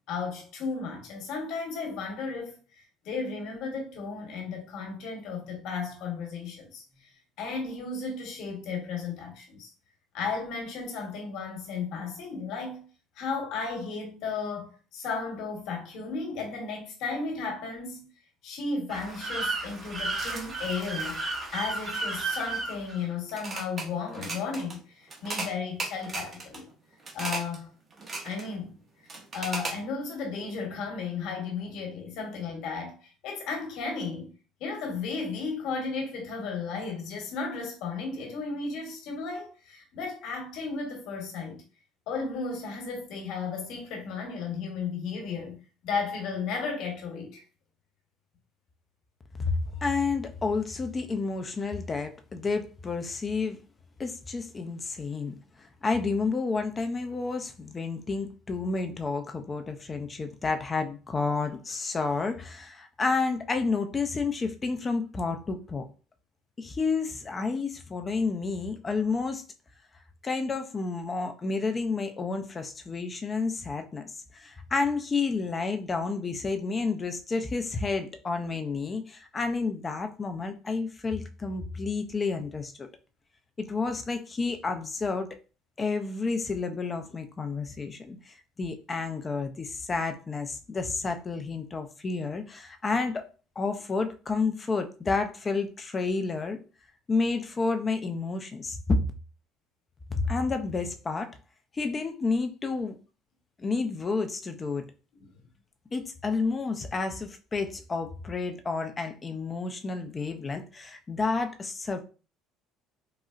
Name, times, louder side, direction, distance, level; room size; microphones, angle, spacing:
voice 1, 0.1-6.8 7.4-9.7 10.1-12.9 13.2-18.1 18.4-21.2 21.5-26.7 27.1-27.7 28.2-28.8 29.3-34.3 34.6-41.6 42.1-47.4 105.1-105.3, left 4 dB, 70° left, 1.1 m, -34 dB
sound 1, 18.9-23.9 24.1-24.8 25.1-25.5 25.8-26.6 27.1-27.6 27.9-28.5 29.1-29.7, right 3 dB, 35° right, 0.9 m, -34 dB
voice 2, 49.4-53.6 54.0-65.9 66.6-69.4 70.2-82.9 83.6-85.3 85.8-93.3 93.6-96.6 97.1-99.1 100.1-101.3 101.7-103.0 103.6-104.8 105.9-112.0, left 4 dB, 25° left, 0.4 m, -30 dB
3.8 x 2.0 x 2.4 m
supercardioid pair, 105°, 0 cm